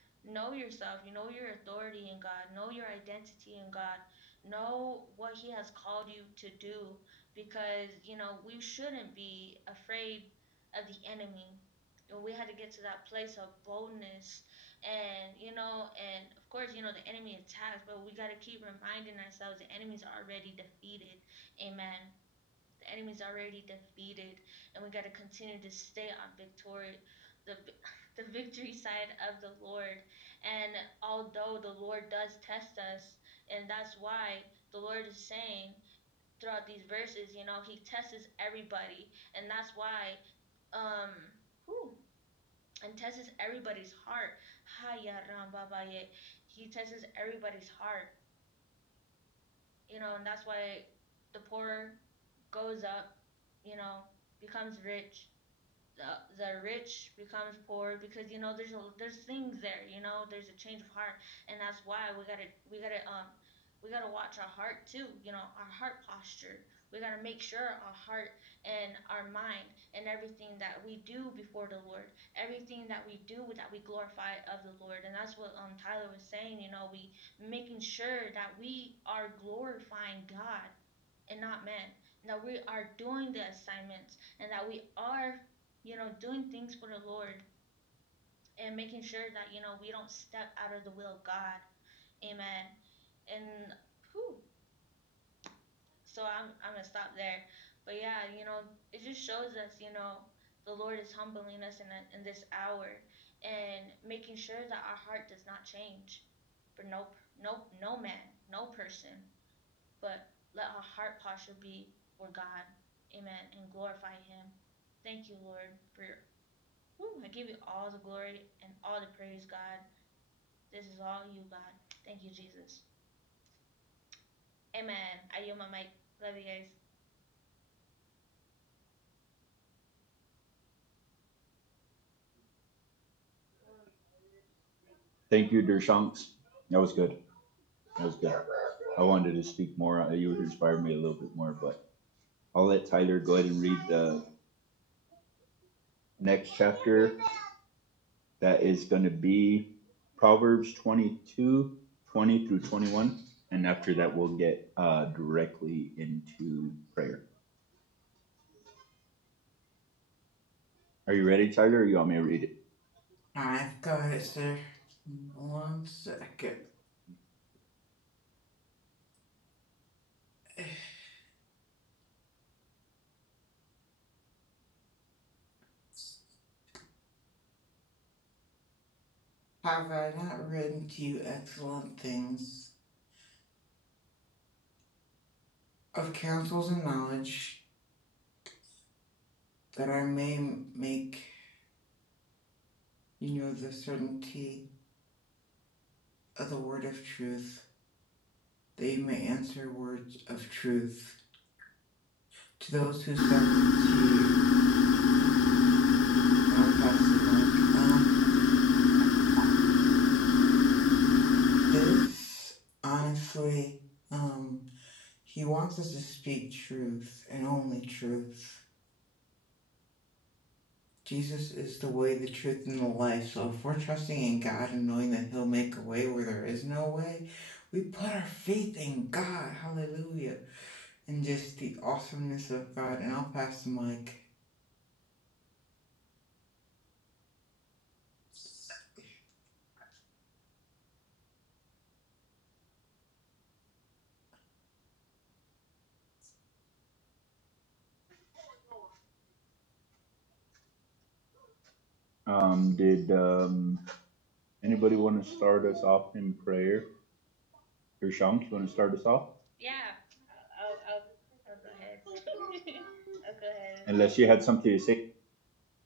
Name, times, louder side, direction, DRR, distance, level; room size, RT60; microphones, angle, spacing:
voice 1, 0.2-10.3 10.7-11.6 12.1-22.1 22.8-34.4 34.7-36.0 36.4-40.2 40.7-41.3 41.7-41.9 42.8-48.0 49.9-50.8 51.3-51.9 52.5-53.0 53.6-54.1 54.4-55.3 56.0-63.3 63.8-66.6 66.9-80.7 81.3-81.9 82.2-85.4 85.8-87.4 88.6-91.6 91.9-92.7 93.3-93.7 94.1-94.4 96.1-100.2 100.7-106.2 106.8-107.1 107.4-109.2 110.0-110.2 110.5-111.9 112.2-112.6 113.1-114.5 115.0-116.1 117.0-119.8 120.7-121.7 122.0-122.8 124.7-125.9 126.2-126.7 259.6-260.0 260.3-261.0 261.5-262.9 263.2-263.9, right 4 dB, 40° right, 7 dB, 0.7 m, -44 dB
voice 2, 135.3-136.3 136.7-137.1 137.9-141.8 142.5-144.2 146.2-147.5 148.4-149.6 150.2-151.1 151.4-151.7 152.1-153.2 153.5-157.2 161.1-162.5 248.4-248.5 248.7-248.9 252.3-254.0 254.6-256.8 258.0-259.2 262.1-262.5 262.8-263.2 263.9-264.9, right 5 dB, 55° right, 10 dB, 0.3 m, -27 dB
voice 3, 163.3-164.8 165.1-166.5 170.6-171.2 176.0-176.1 179.6-182.7 183.2-183.3 185.9-187.5 189.8-191.5 193.2-194.6 196.4-197.6 198.8-201.1 202.3-204.5 206.5-208.4 209.0-209.6 211.7-212.5 212.8-213.7 214.1-218.6 221.1-234.2 238.3-239.2, equal, 30° left, -3 dB, 1.4 m, -35 dB
sound 1, 203.2-212.1, left 5 dB, 80° left, 0.3 m, -24 dB
6.4 x 3.9 x 4.8 m, 0.40 s
head